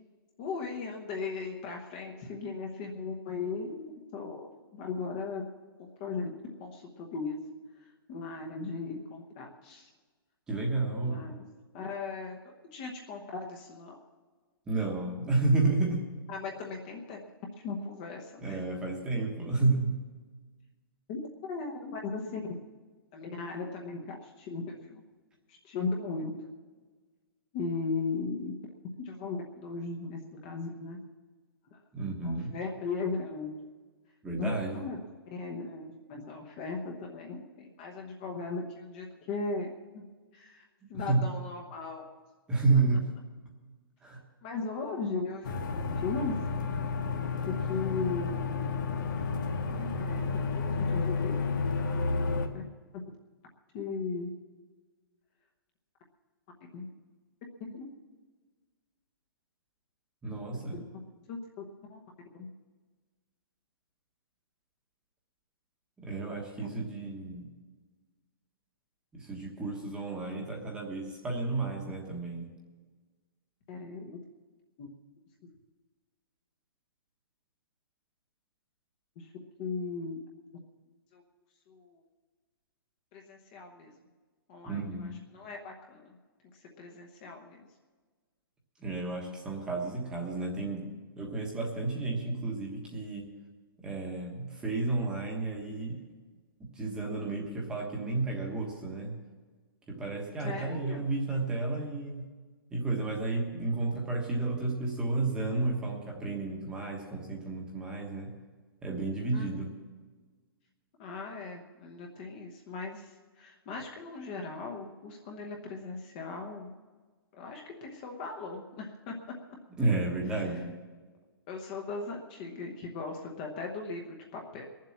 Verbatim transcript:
Fui, andei para frente, segui nesse rumo aí. Estou agora com um projeto de consultorias na área de contratos. Que legal. Mas é, eu não tinha te contado isso, não. Não. Ah, mas também tem tempo que a gente não conversa, né? É, faz tempo. É, mas assim, a minha área também castiga, viu? Castiga muito. E tem muito advogado hoje nesse Brasil, né? A Uhum. oferta aí é grande. A Verdade. demanda também é grande, mas a oferta também tem mais advogado aqui um dia do que cidadão normal. Mas hoje eu vi uma notícia de que é, o curso de direito vai fazer parte online. Acredita? Nossa. Os cursos todos online. É, eu acho que isso de, isso de cursos online está cada vez se espalhando mais, né, também. É, eu acho que fazer o curso presencial mesmo. Online eu acho Uhum. que não é bacana. Tem que ser presencial mesmo. É, eu acho que são casos e casos, né? Tem, eu conheço bastante gente, inclusive, que é, fez online aí desanda no meio porque fala que nem pega gosto, né? Que parece que, ah, tá ali, é um Sério? vídeo na tela e, e coisa, mas aí em contrapartida outras pessoas amam e falam que aprendem muito mais, concentram muito mais, né? É bem dividido. Uhum. Ah, é, ainda tem isso. Mas, mas acho que no geral, o curso, quando ele é presencial, eu acho que tem seu valor. É verdade. Eu sou das antigas e que gosta até do livro de papel.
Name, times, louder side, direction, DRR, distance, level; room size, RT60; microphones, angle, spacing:
voice 1, 0.4-5.4 5.8-6.3 6.6-7.4 7.8-9.9 11.0-11.4 11.7-12.4 12.7-14.0 16.3-17.2 17.6-18.6 21.1-22.6 23.1-25.0 25.5-26.3 27.5-28.5 29.0-31.0 31.7-31.8 32.2-33.5 34.4-35.0 35.3-40.0 40.3-42.0 44.4-46.5 47.5-48.3 49.8-51.3 52.5-52.6 53.7-54.3 56.7-56.9 57.7-57.9 60.7-60.8 61.3-61.6 61.9-62.0 62.4-62.5 66.6-66.7 73.7-74.2 74.8-74.9 79.2-79.3 79.6-80.2 81.1-81.2 81.7-82.0 83.1-84.0 84.5-86.1 86.5-87.7 100.4-101.0 109.3-109.7 111.0-116.7 117.3-119.1 120.3-120.5 121.5-124.6, left 4 dB, 20° left, 1 dB, 1.0 m, -37 dB
voice 2, 10.5-11.2 14.7-16.1 18.4-20.0 31.9-32.5 34.2-34.9 41.1-41.3 42.5-43.1 44.0-44.2 60.2-60.8 66.0-67.5 69.1-72.5 84.6-85.1 88.8-93.3 93.8-96.0 96.6-99.2 99.9-102.3 102.7-108.4 108.8-109.7 119.8-120.8, right 3 dB, 5° right, 0 dB, 1.3 m, -31 dB
sound 1, 45.4-52.5, left 4 dB, 55° left, 1.5 m, -31 dB
20.5 x 7.5 x 7.2 m, 1.4 s
hypercardioid pair, 175°, 12 cm